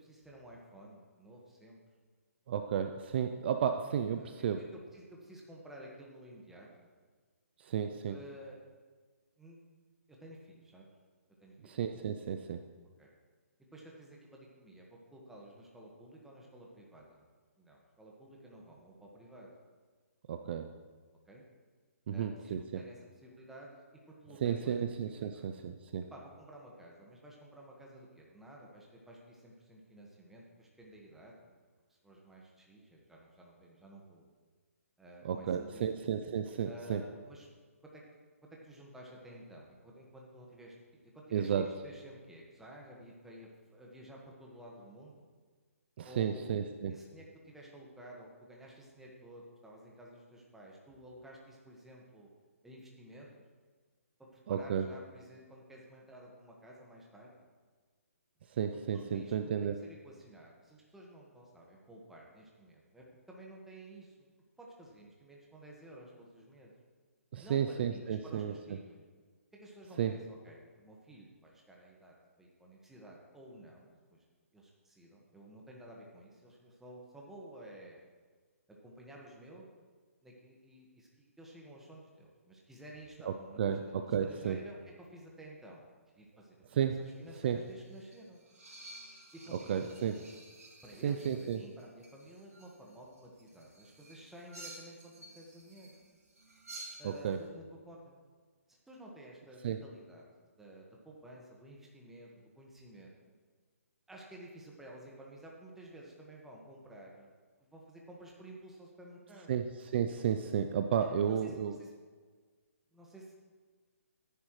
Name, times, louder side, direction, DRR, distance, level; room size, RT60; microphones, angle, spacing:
voice 1, 0.0-1.8 4.2-4.3 4.6-6.9 8.1-8.6 9.4-9.6 10.1-10.9 11.4-11.7 13.0-13.1 13.7-17.2 17.6-19.5 21.3-21.4 22.1-23.7 24.2-24.8 25.2-25.5 26.1-34.3 35.0-36.0 36.6-37.5 37.8-38.0 38.5-40.8 41.1-45.3 46.1-46.5 46.9-52.3 52.6-53.4 54.2-57.5 58.9-64.3 64.6-66.7 67.4-69.0 69.5-74.2 74.5-78.0 78.7-79.7 80.2-83.9 84.2-85.8 86.1-86.6 87.0-88.4 89.3-90.3 90.8-95.9 97.0-98.2 98.7-100.2 100.6-103.3 104.1-107.3 107.6-109.5 111.0-111.9 112.9-113.3, right 1 dB, 5° right, -2 dB, 1.7 m, -53 dB
voice 2, 2.5-4.6 7.6-8.2 11.6-12.6 20.3-20.7 22.1-22.6 24.4-26.1 35.2-37.0 41.3-41.7 46.0-46.9 54.5-54.9 58.5-59.8 67.3-68.5 70.0-70.2 83.3-84.6 86.7-87.0 87.4-87.6 89.5-90.2 91.0-91.6 97.0-97.4 99.6-99.8 109.5-111.8, right 8 dB, 45° right, 7 dB, 0.5 m, -33 dB
sound 1, 87.0-97.4, right 2 dB, 85° right, 2.9 m, -53 dB
14.5 x 10.0 x 3.3 m, 1.5 s
hypercardioid pair, 145°, 8 cm